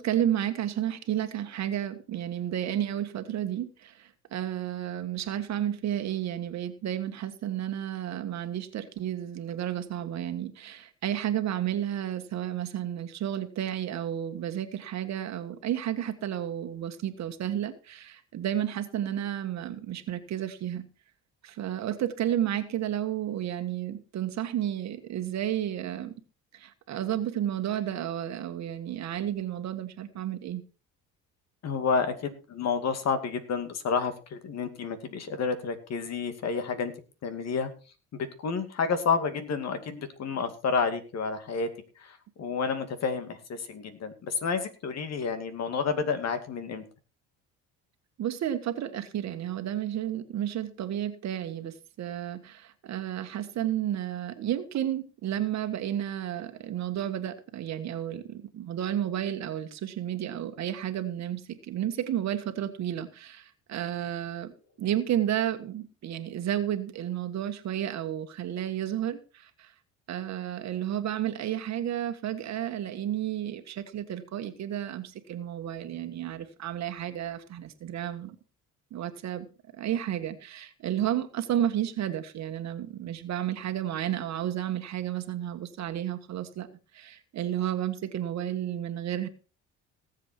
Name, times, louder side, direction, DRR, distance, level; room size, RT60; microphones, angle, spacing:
voice 1, 0.0-20.8 21.4-26.1 26.5-30.6 48.2-69.7 70.1-78.3 78.9-79.5 79.7-86.7 86.9-89.3, right 11 dB, 55° right, 8 dB, 1.6 m, -32 dB
voice 2, 31.6-36.9 37.2-37.7 38.4-41.7 42.0-46.8, left 5 dB, 55° left, 10 dB, 2.4 m, -30 dB
18.0 x 7.6 x 4.4 m, 0.34 s
cardioid pair, 95°, 32 cm